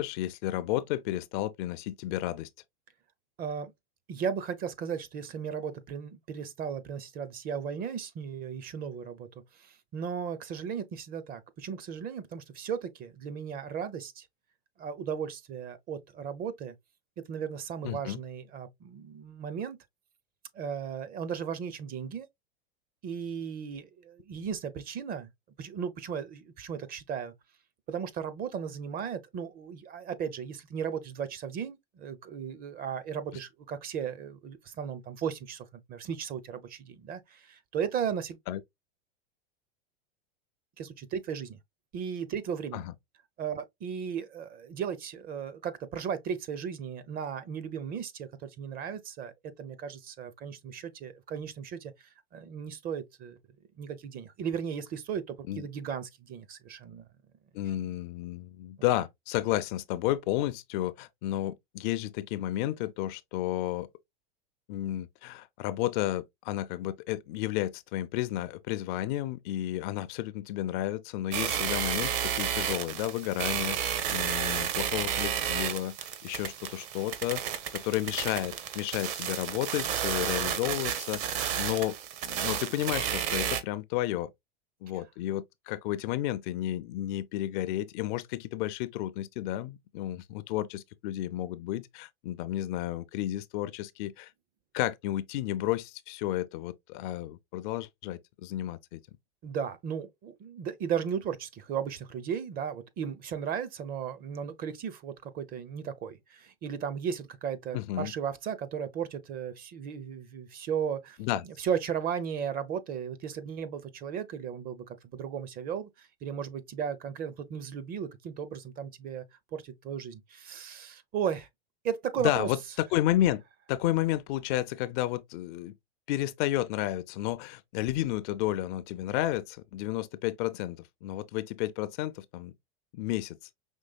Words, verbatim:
если работа перестала приносить тебе радость? А, я бы хотел сказать, что если мне работа прин перестала приносить радость, я увольняюсь с нее, ищу новую работу. Но, к сожалению, это не всегда так. Почему к сожалению? Потому что все-таки для меня радость, а, удовольствие от работы — это, наверное, самый Мгм. важный, а, м, момент. Э, он даже важнее, чем деньги. И единственная причина, поч ну, почему я почему я так считаю, потому что работа, она занимает, ну, и, а опять же, если ты не работаешь два часа в день, э, к э, а, и работаешь, как все, э, в основном там восемь часов, например, семичасовой у тебя рабочий день, да, то это на всякий Так. случай треть твоей жизни и треть твоего времени. Ага. Э, и, э, делать, э, как это, проживать треть своей жизни на нелюбимом месте, которое тебе не нравится, это, мне кажется, в конечном счете в конечном счете, э, не стоит, э, никаких денег. Или, вернее, если и стоит, то каких-то гигантских денег совершенно. М, да, согласен с тобой полностью, но есть же такие моменты, то что, м, работа, она как бы э, является твоим призна призванием, и она абсолютно тебе нравится, но есть всегда моменты такие тяжелые, да, выгорание, м, плохого коллектива, еще что-то, что-то, которое мешает мешает тебе работать, э, реализовываться, но но ты понимаешь, то что это прям твое. Вот, и вот как в эти моменты не не перегореть? И, может, какие-то большие трудности, да, у у творческих людей могут быть, ну, там, не знаю, кризис творческий. Как не уйти, не бросить все это вот, а продолжать заниматься этим? Да, ну, у да и даже не у творческих, и у обычных людей, да, вот им все нравится, но но но коллектив вот какой-то не такой. Или там есть вот какая-то Мгм. паршивая овца, которая портит, э, все Да. всё очарование работы. Вот если бы не был этот человек, или он был бы как-то по-другому себя вел, или, может быть, тебя конкретно кто-то не взлюбил и каким-то образом там тебе портит твою жизнь. Ой, это такой Да, вот вопрос. такой момент такой момент получается, когда вот, э, перестает нравиться, но львиную-то долю оно тебе нравится, девяносто пять процентов, но вот в эти пять процентов там месяц.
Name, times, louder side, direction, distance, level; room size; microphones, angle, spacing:
voice 1, 0.0-2.5 17.8-18.2 38.5-38.6 42.7-42.9 55.5-55.6 57.5-63.9 64.7-75.9 76.2-77.4 77.7-81.9 82.2-84.3 84.8-94.3 94.7-99.0 107.7-108.1 111.2-111.4 122.2-123.4 123.7-125.7 126.1-132.5 132.9-133.4, left 14 dB, 50° left, 0.5 m, -32 dB
voice 2, 3.4-3.7 4.1-9.3 9.6-14.3 14.8-16.7 17.3-19.8 20.5-22.3 23.0-25.3 25.6-27.3 27.9-38.4 40.8-41.6 41.9-42.8 43.4-51.9 52.3-53.4 53.8-57.0 99.4-111.2 111.4-115.9 116.2-119.2 119.5-121.5 121.8-122.5, right 7 dB, 30° right, 0.6 m, -35 dB
sound 1, 71.3-83.6, right 9 dB, 55° right, 1.0 m, -32 dB
5.3 x 3.1 x 2.3 m
supercardioid pair, 130°, 31 cm